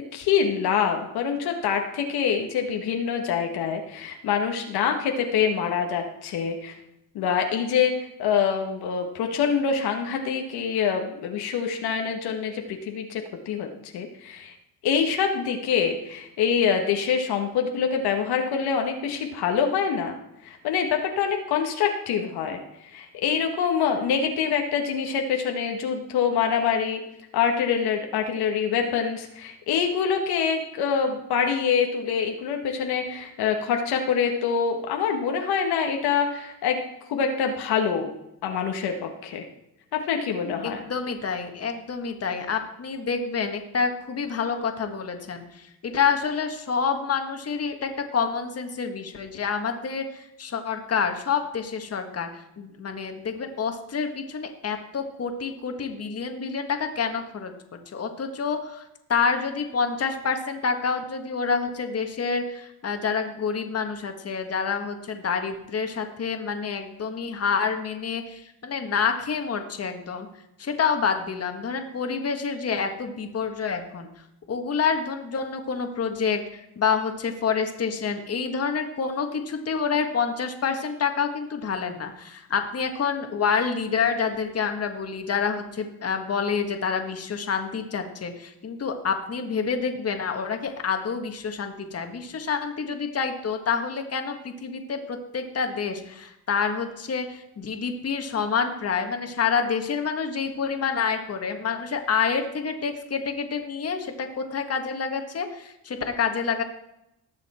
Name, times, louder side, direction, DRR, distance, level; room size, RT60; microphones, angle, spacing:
voice 1, 0.1-6.7 7.1-13.7 13.9-14.5 14.8-20.1 20.4-27.0 27.3-36.8 37.1-38.1 38.4-39.5 39.9-40.8, left 7 dB, 85° left, 3 dB, 1.6 m, -25 dB
voice 2, 40.6-45.4 45.8-52.3 52.6-58.8 59.1-70.3 70.6-74.1 74.5-106.6, left 6 dB, 40° left, 5 dB, 1.7 m, -28 dB
19.0 x 7.0 x 4.4 m, 0.84 s
cardioid pair, 100°, 37 cm